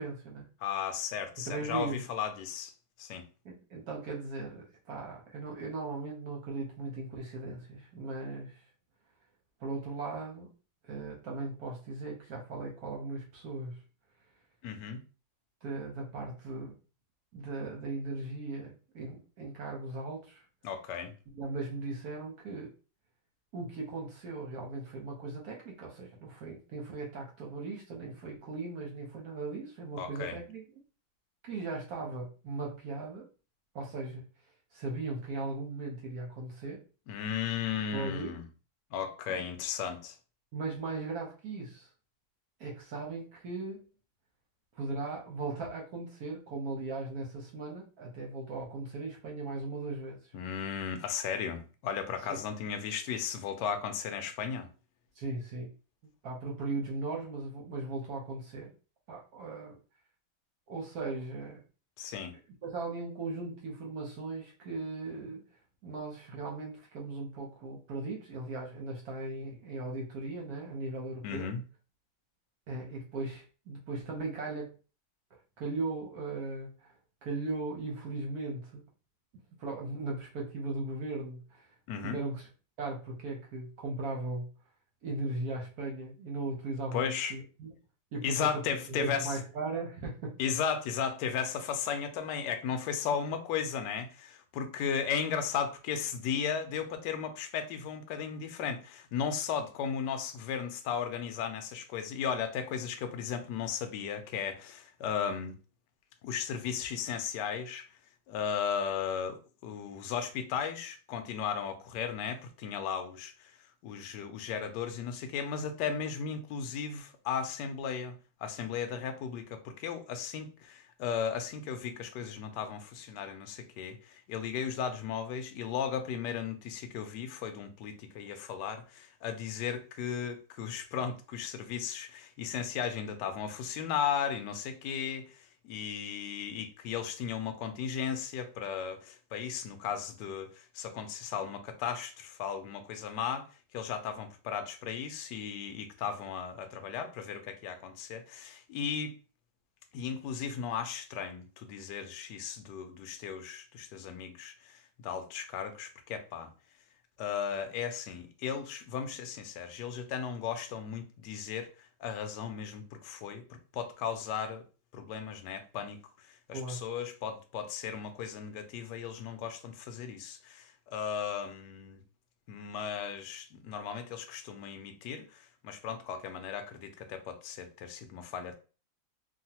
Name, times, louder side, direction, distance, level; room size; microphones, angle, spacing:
voice 1, 0.0-0.5 1.4-2.0 3.4-8.6 9.6-10.5 10.9-13.8 15.6-16.8 17.3-20.4 21.3-22.7 23.5-30.6 31.4-33.3 33.7-34.3 34.7-36.8 37.9-38.4 40.5-41.9 42.6-43.8 44.7-50.3 52.2-52.4 55.2-55.7 56.2-58.7 59.1-59.8 60.7-61.6 62.6-65.4 65.8-71.5 72.7-74.8 75.6-77.0 77.2-78.8 79.6-81.7 82.0-82.4 82.8-84.5 85.0-87.7 88.1-88.5 88.9-90.3 166.5-166.8, right 3 dB, 65° right, 0.9 m, -38 dB
voice 2, 0.6-2.7 3.0-3.2 14.6-15.0 20.6-21.1 30.0-30.4 37.1-38.4 38.9-40.2 50.3-54.7 62.0-62.3 71.2-71.6 81.9-82.2 86.9-87.3 88.2-89.3 90.4-105.5 106.2-107.8 108.3-113.5 113.8-118.1 118.4-143.5 143.7-149.2 149.9-156.5 157.2-161.7 162.0-164.6 164.9-166.0 166.5-172.0 172.5-178.6, left 7 dB, 75° left, 1.0 m, -35 dB
3.2 x 2.3 x 2.8 m
omnidirectional pair, 2.2 m